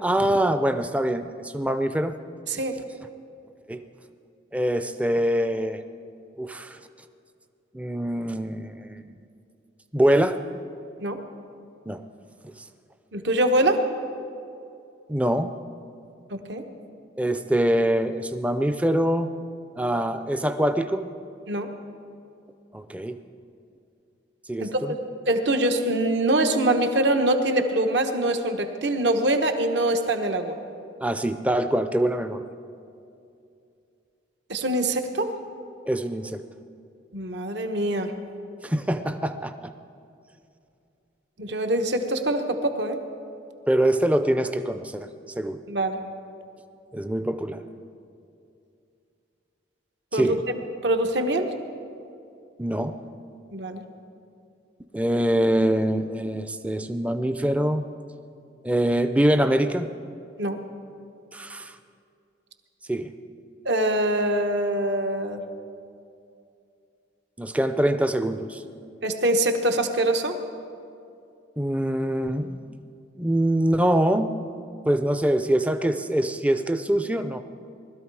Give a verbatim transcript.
Ah, bueno, está bien. ¿Es un mamífero? Sí. Ok. Este. Uf. Mm, ¿vuela? No. No. ¿El tuyo vuela? No. Ok. Este. ¿Es un mamífero? Uh, ¿es acuático? No. Ok. ¿Sigues Entonces, tú? El tuyo es, no es un mamífero, no tiene plumas, no es un reptil, no vuela y no está en el agua. Ah, sí, tal cual. Qué buena memoria. ¿Es un insecto? Es un insecto. Madre mía. Yo de insectos conozco poco, ¿eh? Pero este lo tienes que conocer, seguro. Vale. Es muy popular. ¿Produce, sí. ¿Produce miel? No. Vale. Eh, este es un mamífero. Eh, ¿Vive en América? No. Sigue. Uh... Nos quedan treinta segundos. ¿Este insecto es asqueroso? Mm, no. Pues no sé, si es, que es, es, si es que es sucio, no.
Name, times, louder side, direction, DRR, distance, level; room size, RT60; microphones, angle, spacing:
voice 1, 0.0-2.2 3.7-3.8 4.5-5.8 6.4-6.8 7.7-9.2 9.9-10.4 11.9-12.0 12.4-12.7 15.1-15.5 17.2-19.3 19.8-21.1 22.7-23.2 24.5-24.9 31.0-32.5 35.9-36.4 38.6-39.7 43.7-45.1 45.4-45.6 46.9-47.6 50.1-50.4 52.6-53.0 54.9-57.9 58.6-59.9 61.3-61.8 62.9-63.1 67.4-68.6 71.6-72.8 73.1-74.3 74.8-77.4, right 1 dB, 5° right, 10 dB, 0.4 m, -24 dB
voice 2, 2.5-2.8 11.0-11.2 13.1-13.9 16.3-16.6 21.5-21.7 24.6-24.8 25.3-30.6 34.5-35.3 37.1-38.1 41.4-43.0 45.7-46.0 50.1-51.5 53.5-53.8 60.4-60.6 63.6-65.4 69.0-70.4, right 1 dB, 65° right, 6 dB, 1.1 m, -24 dB
20.0 x 13.0 x 4.8 m, 2.6 s
head